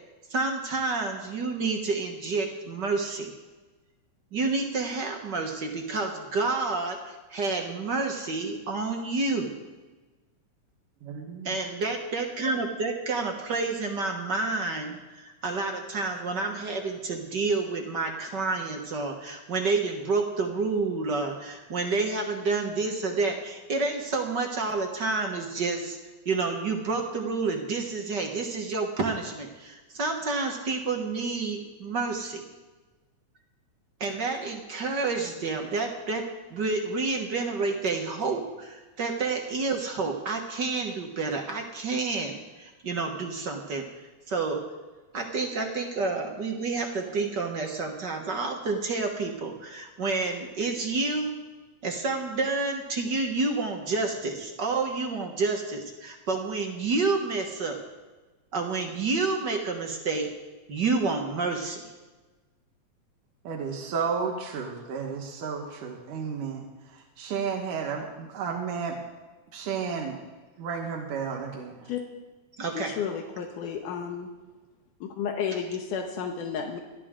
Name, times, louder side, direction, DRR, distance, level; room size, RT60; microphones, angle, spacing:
voice 1, 0.3-3.3 4.3-9.5 11.4-26.0 26.2-32.4 34.0-43.8 44.3-44.6 45.1-51.4 51.8-57.8 58.5-60.3 60.7-61.9 72.6-72.9, right 3 dB, 45° right, 3 dB, 1.6 m, -29 dB
voice 2, 11.0-11.6 63.4-69.0 69.5-70.2 70.6-71.9, right 6 dB, 85° right, 1 dB, 3.0 m, -32 dB
voice 3, 72.7-74.3 75.0-76.8, left 7 dB, 90° left, 3 dB, 2.7 m, -32 dB
23.0 x 13.5 x 3.8 m, 1.2 s
omnidirectional pair, 3.5 m